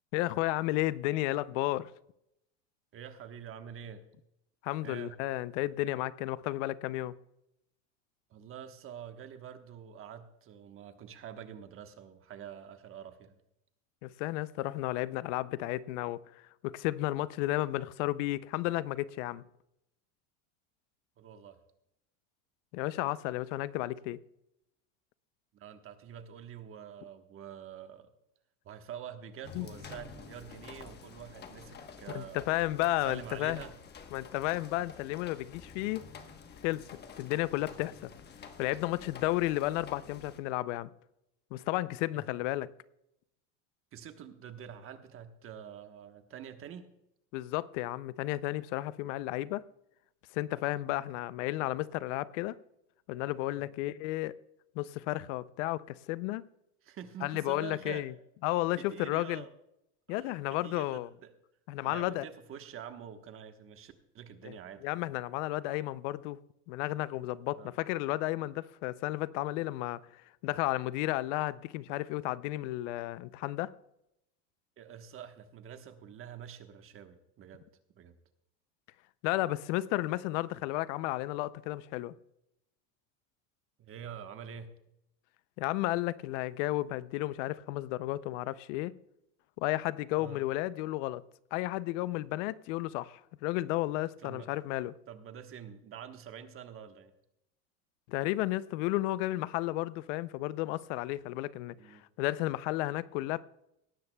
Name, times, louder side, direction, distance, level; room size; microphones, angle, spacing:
voice 1, 0.1-1.9 4.6-7.1 14.0-16.2 16.6-19.4 22.7-24.2 29.5-29.7 32.1-33.6 34.1-36.0 36.6-36.9 37.2-38.1 38.6-40.9 41.5-42.7 47.3-49.6 50.3-52.6 53.1-54.3 54.8-56.4 57.2-58.1 58.4-59.5 60.1-61.1 61.7-62.3 64.8-66.4 66.7-73.7 79.2-82.1 85.6-89.0 89.6-91.2 91.5-94.9 98.1-103.4, left 17 dB, 75° left, 0.6 m, -33 dB
voice 2, 2.9-4.0 4.8-5.2 8.3-13.4 21.2-21.6 25.5-28.1 28.6-32.5 33.0-33.8 42.1-42.4 43.9-46.9 53.5-53.7 56.8-58.1 58.7-59.5 60.1-61.3 61.9-64.9 67.5-67.7 74.8-77.7 78.0-78.1 83.8-84.7 90.2-90.4 94.2-94.5 95.1-97.1 101.8-102.0, right 8 dB, 35° right, 1.2 m, -46 dB
sound 1, 29.4-40.4, left 6 dB, 25° left, 1.1 m, -50 dB
17.5 x 13.5 x 2.2 m
supercardioid pair, 130°, 37 cm